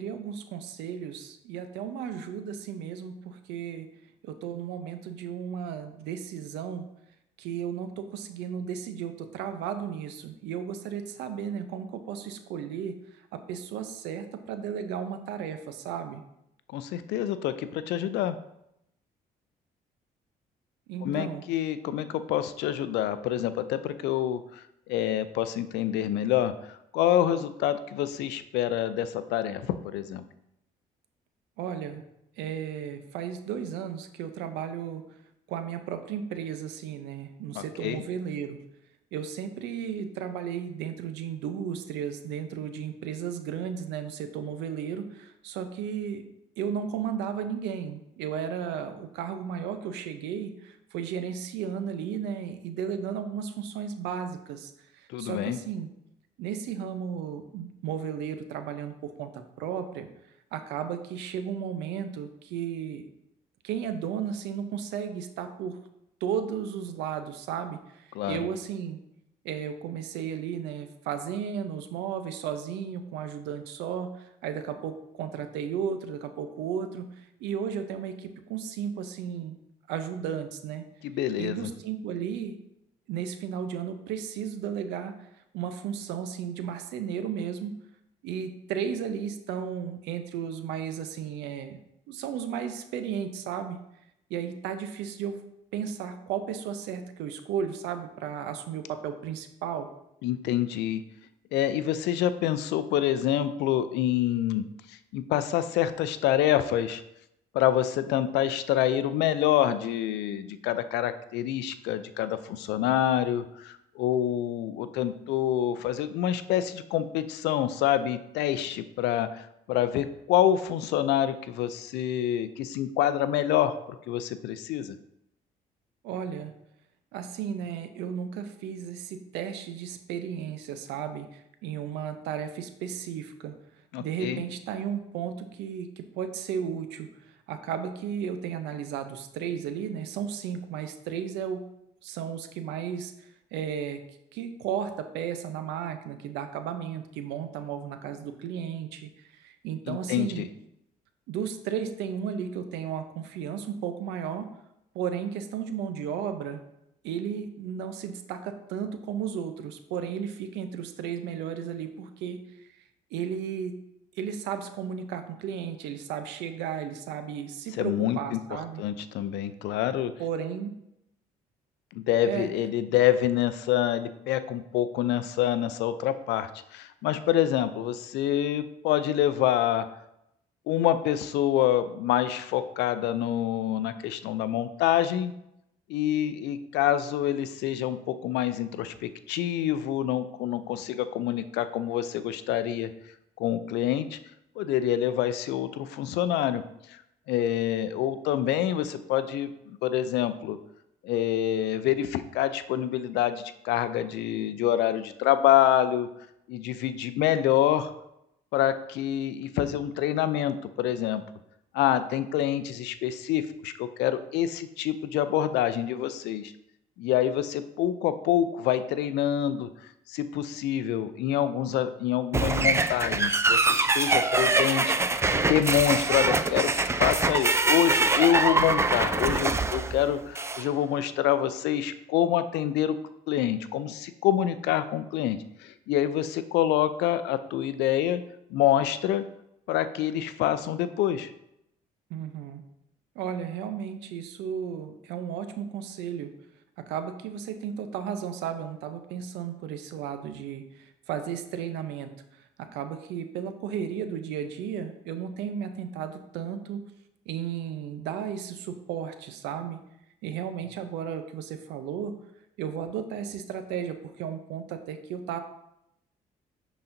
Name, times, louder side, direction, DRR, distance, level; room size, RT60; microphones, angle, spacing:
voice 1, 0.0-3.9 4.2-6.8 7.4-12.9 13.3-16.2 20.9-21.4 31.6-32.0 32.4-35.0 35.5-38.6 39.1-46.2 46.6-55.9 56.4-60.1 60.5-63.1 63.6-65.8 66.2-69.0 69.4-79.6 79.9-80.8 81.4-82.6 83.1-85.1 85.5-87.7 88.2-91.8 92.1-93.8 94.3-95.4 95.7-99.9 126.0-126.5 127.1-133.5 134.0-137.1 137.5-141.6 142.0-143.1 143.5-144.0 144.3-150.4 151.3-154.5 154.9-156.6 157.0-162.4 163.1-163.8 164.2-168.8 170.2-170.7 172.2-172.5 242.1-242.6 243.2-246.3 246.8-252.1 252.6-256.8 257.3-259.8 260.2-262.2 262.6-265.4, right 8 dB, 85° right, 9 dB, 0.7 m, -34 dB
voice 2, 16.7-18.4 21.0-24.6 24.9-30.2 37.6-38.0 55.1-55.6 68.1-68.5 81.0-81.7 100.2-101.0 101.5-107.0 107.5-123.7 124.1-125.0 133.9-134.4 149.9-150.5 167.8-168.4 168.8-170.1 171.9-179.9 180.7-185.3 185.9-192.9 193.4-194.2 194.6-196.6 196.9-197.0 197.3-200.6 201.0-206.1 206.5-207.9 208.5-211.2 211.7-216.5 217.0-219.7 220.1-224.9 225.3-233.0 233.3-238.2 238.5-239.2 239.7-241.3, left 11 dB, 80° left, 12 dB, 0.5 m, -26 dB
sound 1, 222.3-230.7, right 3 dB, 15° right, 0.4 m, -24 dB
10.5 x 4.0 x 2.7 m, 0.82 s
supercardioid pair, 60°, 17 cm